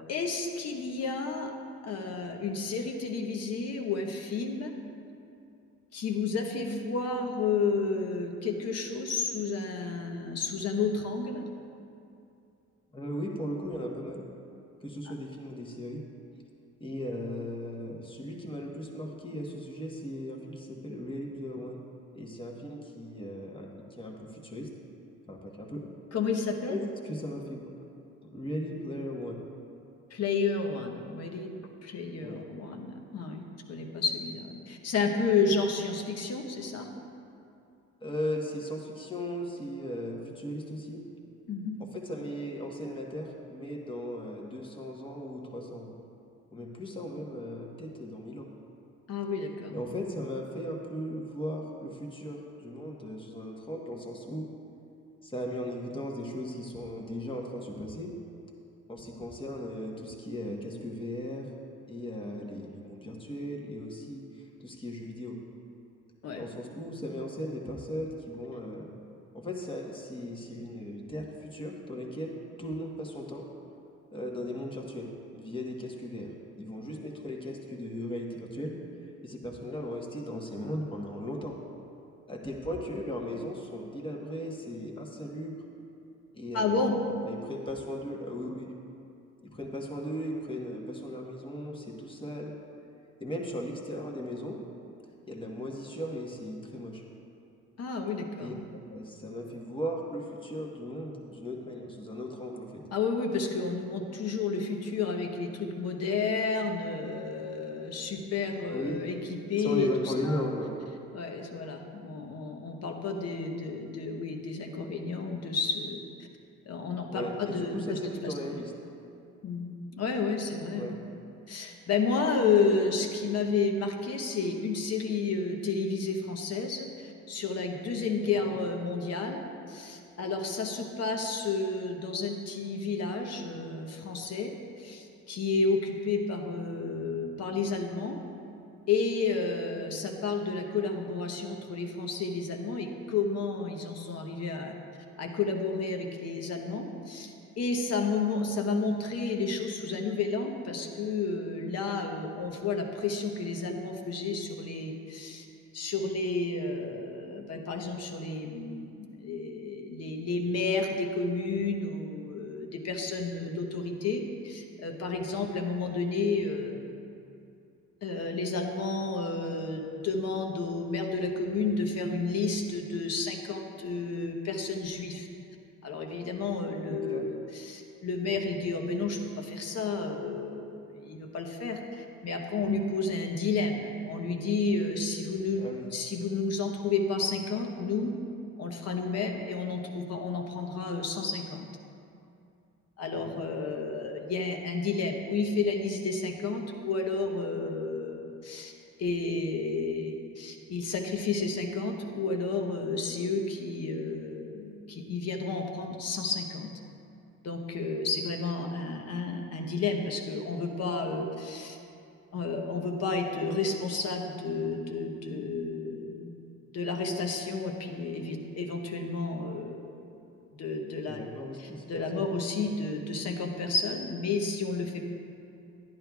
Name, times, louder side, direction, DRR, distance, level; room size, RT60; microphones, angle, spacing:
voice 1, 0.1-1.5 1.8-4.7 5.9-11.4 26.1-26.8 30.1-31.5 31.8-33.4 33.7-36.9 41.5-41.8 49.1-49.7 66.2-66.4 86.5-87.0 97.8-98.5 102.9-110.4 111.1-116.0 116.7-118.3 119.4-121.0 121.5-129.4 129.7-138.2 138.9-144.7 145.2-155.5 155.7-166.9 168.0-175.3 175.8-188.1 188.6-191.7 193.0-198.7 199.0-206.7 207.4-211.8 212.3-216.3 216.7-219.9 220.5-221.2 221.6-225.1, left 4 dB, 55° left, 3 dB, 1.0 m, -31 dB
voice 2, 12.9-14.2 14.8-16.0 16.8-21.8 22.1-24.7 25.3-25.8 26.7-27.7 28.3-29.4 32.2-32.4 38.0-41.0 41.9-45.9 46.5-48.5 49.7-54.5 55.2-58.1 58.9-61.5 61.9-65.4 66.3-68.9 69.3-73.4 74.1-78.7 79.2-81.6 82.3-85.5 86.3-86.8 87.2-88.7 89.4-92.5 93.2-94.6 95.3-97.0 98.4-98.5 98.9-102.8 108.7-109.0 109.6-110.8 117.1-118.7 120.7-121.0 128.2-128.5 176.9-177.2 185.6-185.9 193.1-193.4 221.1-222.3, equal, 15° left, 0 dB, 1.1 m, -37 dB
10.5 x 10.5 x 2.3 m, 2.6 s
cardioid pair, 90°, 30 cm